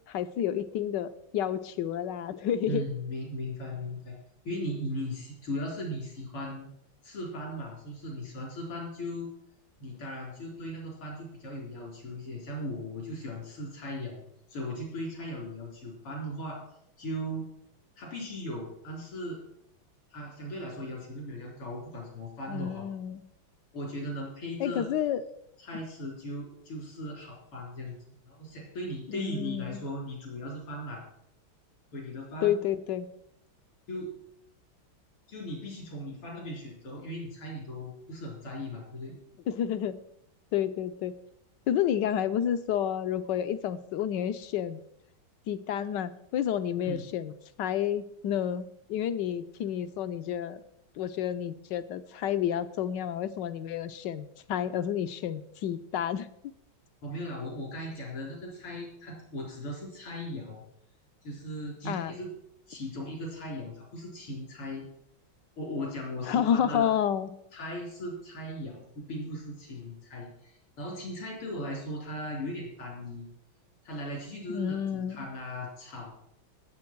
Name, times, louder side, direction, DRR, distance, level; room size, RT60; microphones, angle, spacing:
voice 1, 0.1-2.8 22.5-23.2 24.6-25.2 29.1-29.8 32.4-33.1 39.5-39.9 40.5-41.1 41.7-44.8 45.5-47.3 47.6-50.6 51.0-56.3 61.9-62.1 66.3-67.3 74.5-75.3, left 9 dB, 70° left, 13 dB, 1.1 m, -30 dB
voice 2, 2.7-4.2 4.4-6.7 7.0-9.3 9.8-14.2 14.5-16.6 17.0-17.5 18.0-19.4 20.1-22.9 23.7-24.9 25.6-31.0 31.9-32.6 33.9-34.1 35.3-39.1 46.8-47.0 57.0-60.6 61.2-62.3 62.7-64.8 65.6-66.9 67.5-73.3 73.8-76.1, equal, 85° left, -2 dB, 4.8 m, -38 dB
19.0 x 7.8 x 4.6 m, 0.74 s
omnidirectional pair, 2.4 m